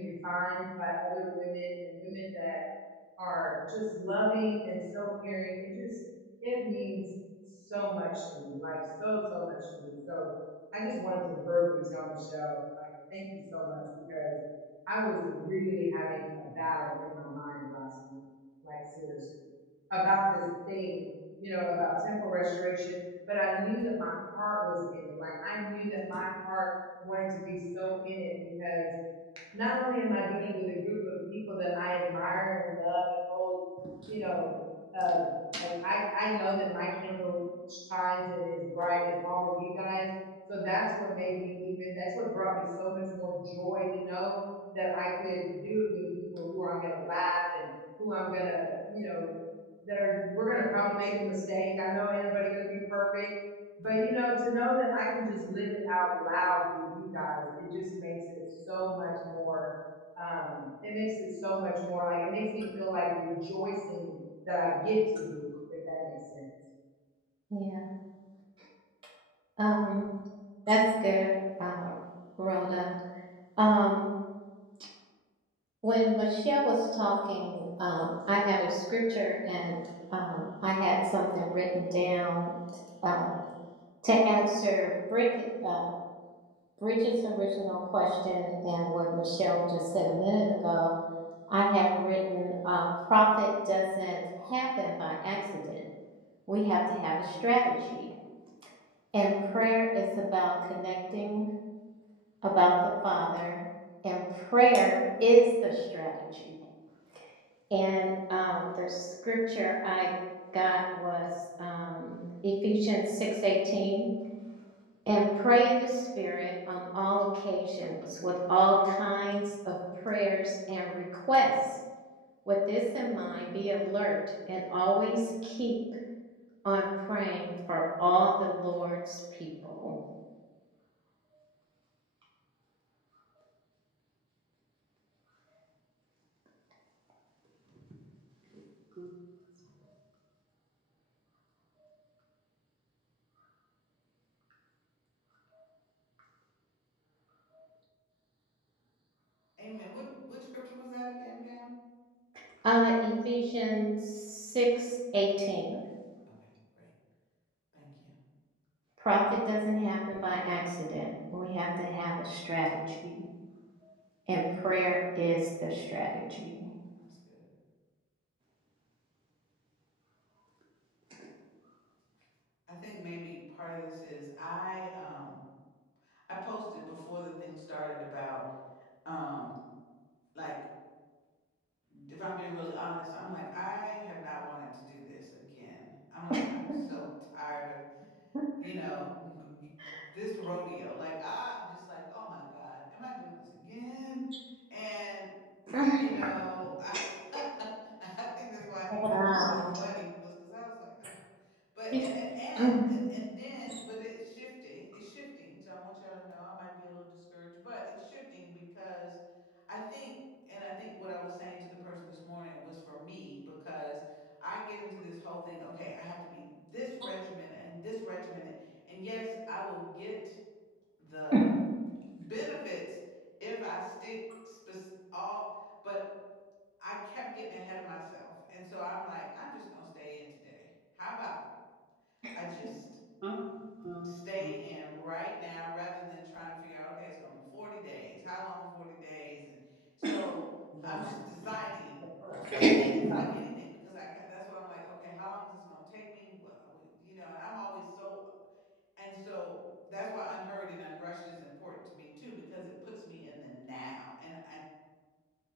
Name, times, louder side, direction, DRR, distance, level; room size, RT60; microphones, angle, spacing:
voice 1, 0.0-2.6 3.2-5.9 6.4-7.0 7.7-10.3 10.7-12.6 13.1-13.2 13.5-13.8 14.1-14.3 14.9-18.2 18.6-19.2 19.9-21.0 21.4-22.9 23.3-26.7 27.0-28.9 29.5-33.6 34.1-34.5 34.9-35.3 35.6-37.4 37.7-40.1 40.5-44.4 44.7-47.6 48.0-49.3 49.8-53.3 53.8-59.7 60.2-64.1 64.4-66.4, equal, 75° right, -8 dB, 1.0 m, -33 dB
voice 2, 67.5-67.8 69.6-70.0 70.7-71.3 71.6-71.9 72.4-72.9 73.6-74.1 75.8-79.8 80.1-82.6 83.0-83.4 84.0-85.3 85.6-85.9 86.8-90.9 91.5-95.8 96.5-98.1 99.1-101.4 102.4-103.6 104.0-106.6 107.7-110.1 110.5-111.3 111.6-114.1 115.1-119.8 120.0-121.5 122.5-124.2 124.5-125.8 126.6-129.9 139.0-139.1 152.6-155.8 159.0-161.1 161.3-163.3 164.3-166.7 189.8-190.0 195.7-196.2 196.9-197.0 199.1-199.7 201.9-202.0 202.6-202.8 221.3-221.4 232.2-232.3 233.2-233.5 233.8-234.1 240.0-240.1 240.8-240.9 242.2-242.7 243.0-243.2, right 1 dB, 25° right, -3 dB, 0.4 m, -28 dB
voice 3, 149.6-151.8 156.8-156.9 157.7-158.2 167.0-167.5 172.7-175.4 176.1-178.5 179.0-179.5 180.3-180.6 181.9-187.1 187.3-187.8 188.6-189.7 190.1-194.2 194.7-195.3 195.9-199.2 199.5-201.2 201.7-209.2 209.7-210.2 210.5-220.4 221.0-221.5 222.2-223.0 223.4-225.5 225.8-226.1 226.8-230.7 230.9-231.4 232.3-232.8 234.0-239.6 240.0-240.5 240.8-242.0 242.6-248.2 249.0-249.6 249.9-254.6, equal, 60° left, -7 dB, 1.2 m, -42 dB
2.6 x 2.6 x 3.2 m, 1.4 s
head